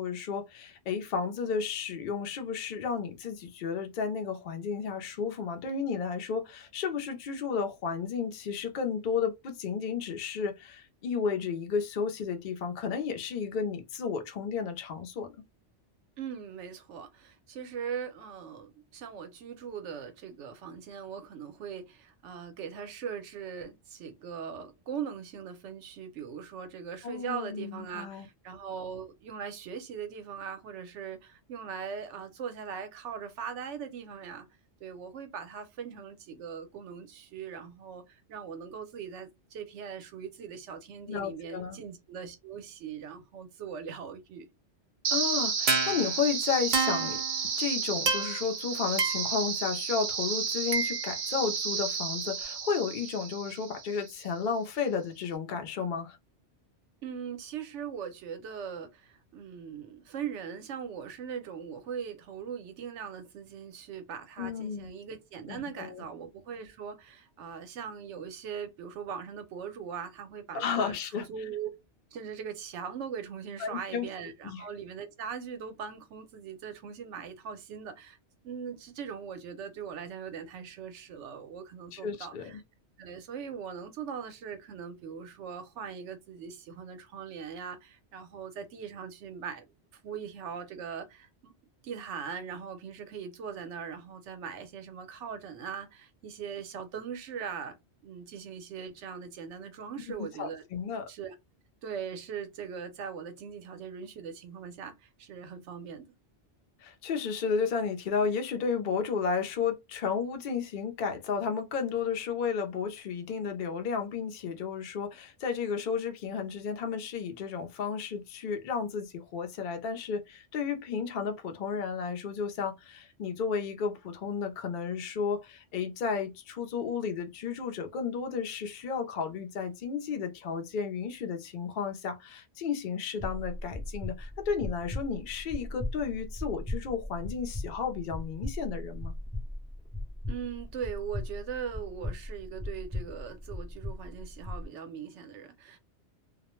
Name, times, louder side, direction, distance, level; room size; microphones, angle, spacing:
voice 1, 0.0-15.3 27.0-28.3 41.1-41.8 45.1-47.2 47.6-56.2 64.4-64.9 65.5-66.0 70.5-71.3 73.6-74.1 74.4-74.6 81.9-82.6 100.2-101.1 106.8-139.1, left 6 dB, 55° left, 0.6 m, -33 dB
voice 2, 16.2-34.5 34.8-44.5 57.0-71.7 72.1-78.2 78.4-82.6 83.0-89.7 90.0-91.5 91.8-97.8 98.0-100.6 101.1-101.4 101.8-106.0 140.3-145.8, right 7 dB, 80° right, 0.9 m, -40 dB
sound 1, 45.0-54.1, right 5 dB, 50° right, 0.6 m, -30 dB
sound 2, 133.2-144.6, left 1 dB, 5° left, 0.3 m, -38 dB
2.3 x 2.1 x 3.0 m
omnidirectional pair, 1.2 m